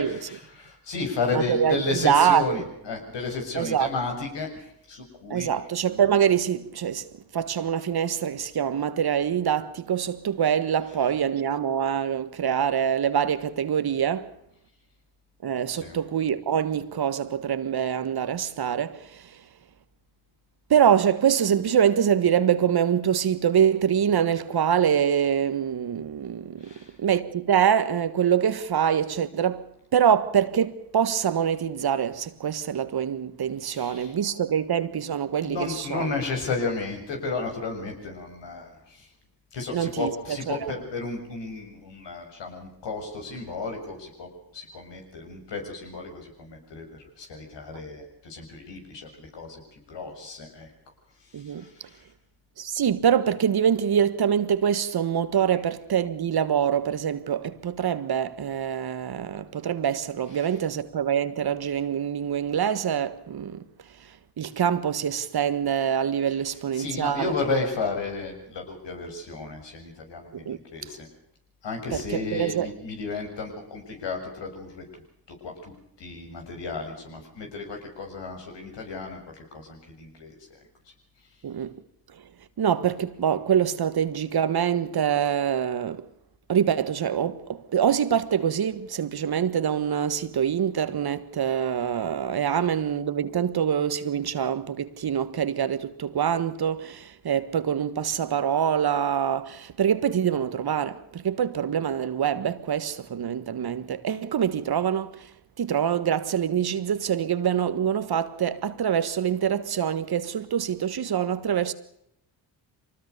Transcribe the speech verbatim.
Sì, fare de- delle sezioni, eh, delle sezioni esatto. tematiche su cui... Esatto, cioè poi magari si, cioè, facciamo una finestra che si chiama materiale didattico, sotto quella poi andiamo a creare le varie categorie eh, Sì. sotto cui ogni cosa potrebbe andare a stare. Però cioè, questo semplicemente servirebbe come un tuo sito vetrina nel quale mm, metti te, eh, quello che fai, eccetera. Però perché possa monetizzare, se questa è la tua intenzione, visto che i tempi sono quelli che Non, non sono, necessariamente, però naturalmente non, eh, che so, si non ti può, si può per, dispiacerebbe. per un, un- un, eh, diciamo, un costo simbolico, si può, si può mettere, un prezzo simbolico si può mettere per scaricare, per esempio, i libri, cioè per le cose più grosse, ecco. Mhm. Sì, però perché diventi direttamente questo un motore per te di lavoro, per esempio, e potrebbe, eh, potrebbe esserlo. Ovviamente se poi vai a interagire in lingua inglese, mh, il campo si estende a livello Sì, no, io esponenziale, vorrei fare la doppia versione, sia in italiano che in inglese, anche se perché per mi, esempio... mi diventa un po' complicato tradurre tutto qua, tutti i materiali, insomma, mettere qualche cosa solo in italiano e qualche cosa anche in inglese, ecco, sì. Mm. No, perché boh, quello strategicamente, ripeto, cioè, o, o- o si parte così, semplicemente da un sito internet eh, e amen, dove intanto si comincia un pochettino a caricare tutto quanto, e poi con un passaparola, perché poi ti devono trovare, perché poi il problema del web è questo fondamentalmente. E come ti trovano? Ti trovano grazie alle indicizzazioni che vengono fatte attraverso le interazioni che sul tuo sito ci sono attraverso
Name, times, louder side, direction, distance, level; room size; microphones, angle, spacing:
voice 1, 0.0-5.5 10.8-11.2 15.7-16.0 26.6-26.9 33.7-34.2 34.5-34.6 35.4-39.1 39.5-44.3 44.5-50.7 51.3-52.0 55.5-55.6 60.3-60.6 66.3-66.4 66.7-71.1 71.6-75.0 75.3-75.7 76.0-79.2 79.5-80.4, left 3 dB, 70° left, 7.2 m, -33 dB
voice 2, 1.3-2.4 3.5-3.9 5.3-14.3 15.4-19.4 20.7-36.1 39.7-40.1 40.5-40.6 51.3-51.6 52.6-63.6 64.4-67.3 70.3-70.6 71.9-72.7 81.4-81.7 82.1-82.2 82.6-86.0 86.5-105.3 105.6-111.7, right 8 dB, 55° right, 1.6 m, -25 dB
24.0 x 19.5 x 6.8 m
supercardioid pair, 55°, 45 cm